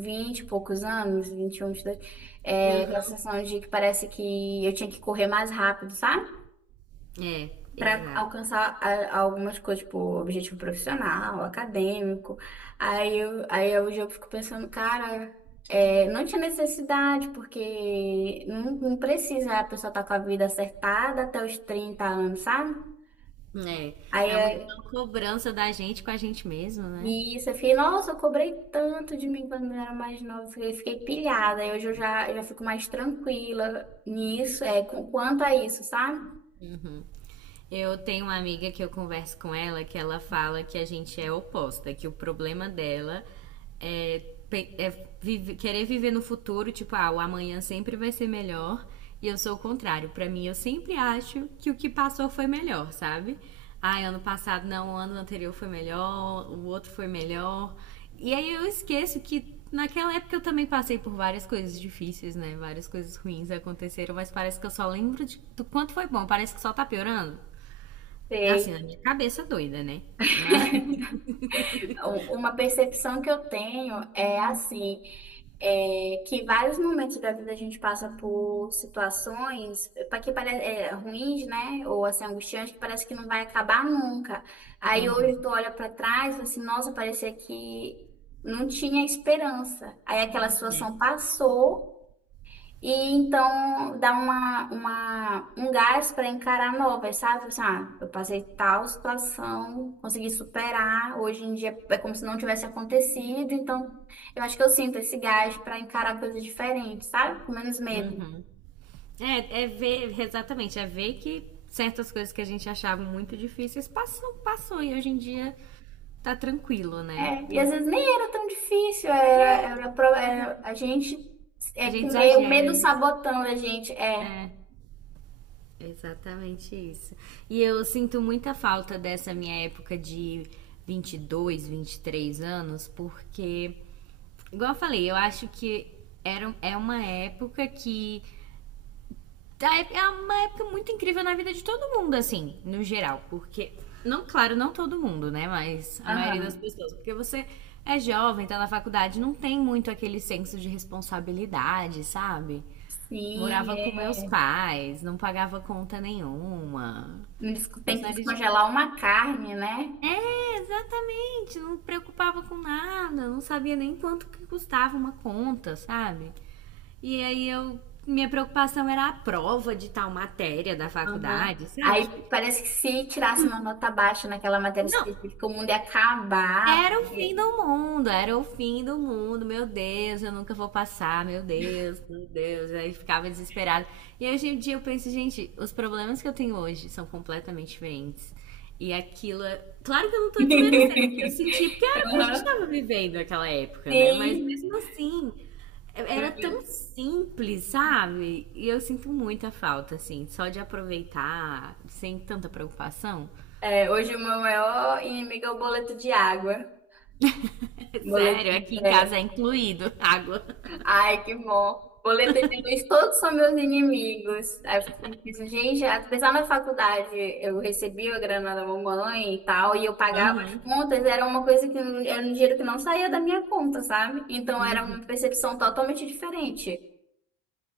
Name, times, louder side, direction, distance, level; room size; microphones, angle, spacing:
voice 1, 0.0-6.3 7.8-15.3 15.7-22.9 24.1-24.7 27.0-36.3 68.3-68.7 70.2-71.2 71.5-88.0 88.4-91.8 92.5-108.2 117.2-121.2 121.8-124.3 146.1-146.6 153.1-154.3 157.4-160.0 171.1-171.5 171.8-174.9 175.4-176.8 177.2-177.3 181.6-181.7 190.4-191.8 192.0-192.5 193.9-194.7 196.2-196.6 203.6-206.7 208.0-209.1 210.7-226.8, right 4 dB, 5° right, 1.6 m, -26 dB
voice 2, 2.6-3.1 7.1-7.5 7.8-8.2 23.5-24.5 24.9-27.2 36.6-68.1 68.4-70.0 70.4-70.7 71.3-72.3 84.9-85.3 90.7-90.8 107.9-108.4 109.2-111.4 111.7-115.8 116.2-117.7 119.4-119.7 120.4-120.5 121.9-122.8 124.2-124.5 125.8-133.8 134.5-135.9 136.2-138.5 139.6-152.9 153.3-157.3 157.9-158.4 160.0-172.1 173.4-173.5 174.8-175.1 176.7-196.6 197.0-203.6 207.2-210.7 212.3-212.5 220.1-220.6 224.6-225.0, right 16 dB, 50° right, 0.9 m, -30 dB
28.5 x 24.0 x 5.9 m
cardioid pair, 160°, 30 cm